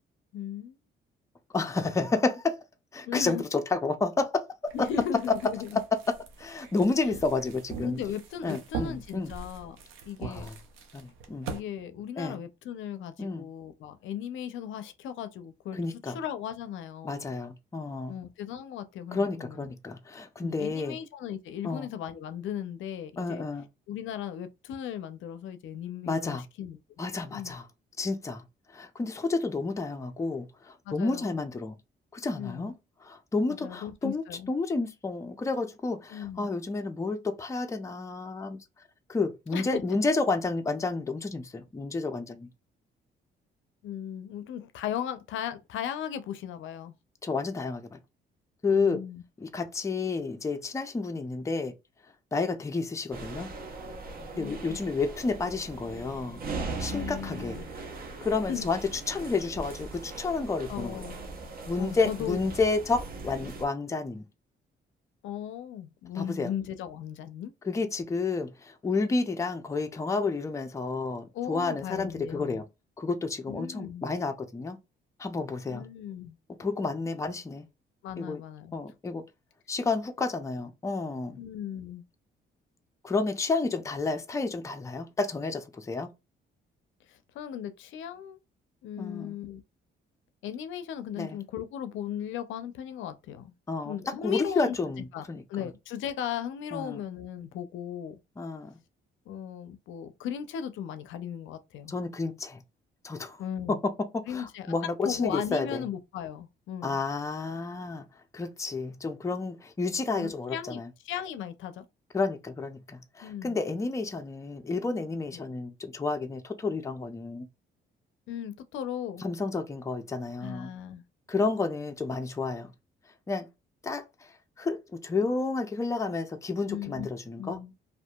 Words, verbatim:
음. 그 정도로 좋다고. 너무 재밌어 가지고 근데 지금. 웹툰 예. 웹툰은 음 음. 진짜 이게 와. 난 음. 이게 우리나라 예. 웹툰을 음. 가지고 막 애니메이션화 시켜 가지고 그걸 또 그니까. 수출하고 하잖아요. 맞아요. 어. 어 대단한 것 같아요 그런 그러니까, 부분은. 그러니까. 근데 애니메이션은 이제 어. 일본에서 많이 만드는데 이제 어어. 우리나라는 웹툰을 만들어서 이제 애니메이션화 맞아. 시키는 거지. 맞아, 음. 맞아. 진짜. 근데 소재도 너무 다양하고 너무 잘 맞아요. 만들어. 그렇지 음. 않아요? 너무 더 맞아요. 너무 너무 지 재밌어요. 너무 재밌어. 그래 가지고 '아 음. 요즘에는 뭘 또 파야 되나.' 하면서 그 문제 문제적 완장님 완장님도 엄청 재밌어요, 문제적 완장님. 음. 어 좀 다영한 다 다양하게 보시나 봐요. 저 완전 다양하게 봐요. 그 음. 이 같이 이제 친하신 분이 있는데 나이가 되게 있으시거든요. 근데 요 요즘에 웹툰에 빠지신 거예요, 음. 심각하게. 그러면서 저한테 추천을 해 주셔 가지고 그 추천한 거를 보는 거예요. 어. 어 문제 저도 문제적 완 왕자님. 어. 봐 문 보세요. 문제적 왕자님? 그게 지금 울빌이랑 거의 경합을 이루면서 오 좋아하는 사람들이 봐야겠네요. 그거래요. 그것도 지금 엄청 음. 많이 나왔거든요. 한번 보세요. 음. 어 볼 거 많네 많으시네. 많아요, 이거 많아요. 어 이거 시간 훅 가잖아요. 어. 음. 그러면 취향이 좀 달라요? 스타일이 좀 달라요? 딱 정해져서 보세요? 저는 근데 취향 어. 음 애니메이션은 근데 네. 좀 골고루 보려고 하는 편인 것 같아요. 어 좀 딱 고르기가 흥미로운 좀 주제가 그러니까. 네 주제가 어. 흥미로우면은 보고 어. 어 뭐 그림체도 좀 많이 가리는 것 같아요. 저는 그림체. 저도. 음. 그림체 아 뭐 하나 딱 꽂히는 보고 게 있어야 아니면은 돼. 못 봐요. 음. 아 그렇지. 좀 그런 유지가 좀 좀 취향이 어렵잖아요. 취향이 많이 타죠. 그러니까, 그러니까. 음. 근데 애니메이션은 일본 네. 애니메이션은 좀 좋아하긴 해요, 토토로 이런 거는. 음 토토로. 감성적인 거 있잖아요. 아. 그런 거는 좀 많이 좋아해요. 그냥 딱 흐 뭐 조용하게 흘러가면서 기분 좋게 음 만들어 주는 거? 음.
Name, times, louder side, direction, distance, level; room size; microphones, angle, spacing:
voice 1, 0.3-0.8 3.0-3.4 4.7-5.8 7.8-9.8 10.1-10.5 11.5-17.3 18.1-19.7 20.4-23.4 23.9-27.1 27.3-27.5 30.9-31.4 32.4-32.7 33.5-34.5 36.1-36.5 39.5-39.8 43.8-47.0 48.7-49.2 54.3-54.8 56.9-57.7 58.5-58.7 60.7-61.2 61.8-62.4 65.2-67.5 71.3-72.6 73.5-74.1 75.7-76.4 78.0-78.8 81.4-82.0 87.1-88.4 88.8-89.6 90.4-93.5 93.8-94.8 95.1-98.2 99.3-101.9 103.4-103.8 104.3-104.8 105.0-107.0 110.2-111.9 113.2-113.6 115.3-115.4 118.3-119.2 120.4-121.0 126.7-127.7, left 9 dB, 75° left, 0.4 m, -37 dB
voice 2, 1.5-2.6 2.9-4.5 4.8-4.9 6.4-8.0 8.4-9.3 10.2-10.5 10.9-11.5 12.2-12.4 13.2-13.5 15.7-16.2 17.0-18.1 19.1-21.0 21.6-21.9 23.2-23.6 26.1-26.4 27.0-27.6 28.0-28.4 28.7-31.7 32.1-32.7 33.0-34.2 34.5-38.6 39.1-42.5 47.2-48.0 48.6-49.0 49.4-51.7 52.3-53.5 54.3-56.4 56.8-57.6 58.2-58.8 59.1-61.0 61.7-63.0 63.2-64.2 66.2-66.5 67.6-72.6 73.0-74.8 75.2-75.8 76.6-77.7 78.2-78.4 78.7-79.2 79.7-81.4 83.0-86.1 89.0-89.3 91.2-91.4 93.7-94.0 94.2-95.4 96.7-97.0 98.4-98.8 101.9-102.6 103.0-103.4 103.7-103.8 104.1-105.8 106.8-108.1 108.3-110.9 112.1-117.5 119.2-120.7 121.3-122.7 123.3-123.5 123.8-124.0 124.6-127.6, left 3 dB, 15° left, 0.4 m, -30 dB
sound 1, 4.7-11.6, right 5 dB, 85° right, 0.5 m, -42 dB
sound 2, 53.1-63.7, right 3 dB, 50° right, 0.7 m, -40 dB
2.6 x 2.4 x 2.2 m
cardioid pair, 90°, 20 cm